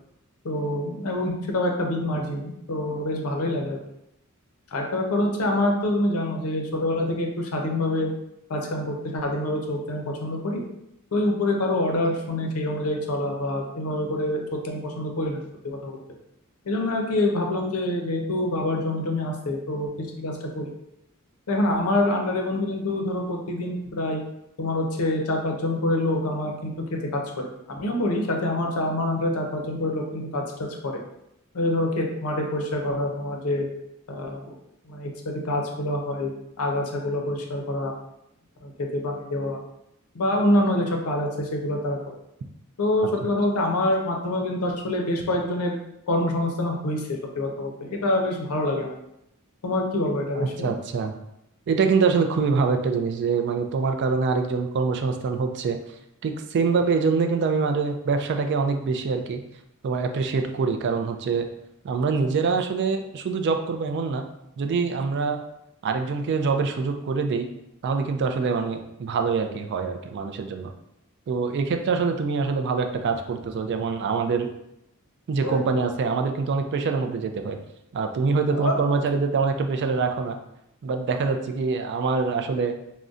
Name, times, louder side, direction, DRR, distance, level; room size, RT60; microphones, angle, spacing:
voice 1, 0.4-3.8 4.7-8.1 8.5-10.6 11.1-16.0 16.7-20.7 21.5-24.2 24.6-31.0 31.5-33.7 34.1-34.5 34.9-37.9 38.6-39.6 40.1-42.0 42.8-45.7 46.1-49.0 49.6-50.7 75.4-75.6 78.5-78.8, left 1 dB, 80° left, 1 dB, 0.6 m, -26 dB
voice 2, 50.4-51.1 51.7-55.8 56.2-59.4 59.8-61.5 61.8-64.2 64.6-65.4 65.8-67.5 67.8-70.7 71.3-74.5 75.3-77.6 77.9-80.4 80.8-82.7, right 4 dB, 55° right, 5 dB, 0.3 m, -24 dB
3.8 x 2.1 x 2.4 m, 0.82 s
head